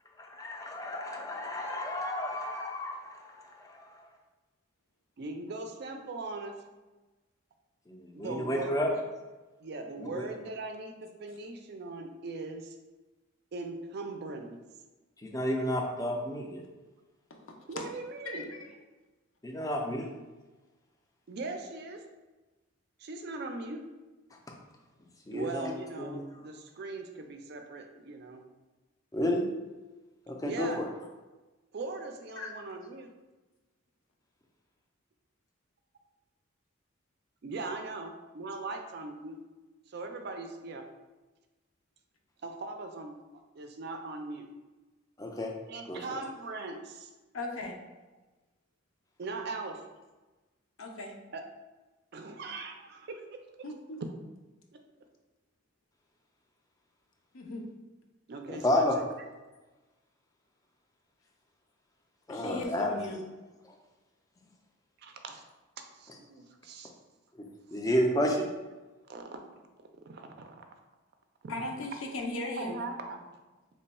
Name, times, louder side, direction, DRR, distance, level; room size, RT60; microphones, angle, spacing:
voice 1, 0.2-4.0 7.9-8.9 10.0-10.3 15.2-16.6 19.4-20.1 24.3-24.4 25.3-25.7 26.0-26.2 29.1-29.4 30.3-30.9 45.2-45.5 45.9-46.2 58.5-59.0 62.3-62.9 63.6-63.8 67.3-67.5 67.7-68.5, left 1 dB, 15° left, 1 dB, 0.4 m, -31 dB
voice 2, 5.2-6.6 8.1-9.0 9.6-12.8 13.5-14.6 17.7-18.6 21.3-22.0 23.0-23.8 25.3-28.4 30.4-30.8 31.7-33.1 37.4-39.4 39.9-40.9 42.4-43.2 43.5-44.5 45.7-47.1 49.2-49.8 51.3-51.4 52.1-53.4 54.7-54.8 58.3-58.9 65.0-65.4 65.8-66.9 69.1-69.6 70.1-70.8 71.4-71.5 72.5-73.3, right 3 dB, 55° right, 5 dB, 0.4 m, -40 dB
voice 3, 18.3-18.7 32.4-32.5 47.3-47.8 50.8-51.2 53.6-54.0 57.3-57.7 62.3-63.2 71.5-72.8, left 2 dB, 80° left, 2 dB, 0.6 m, -37 dB
3.1 x 2.2 x 4.1 m, 1.2 s
head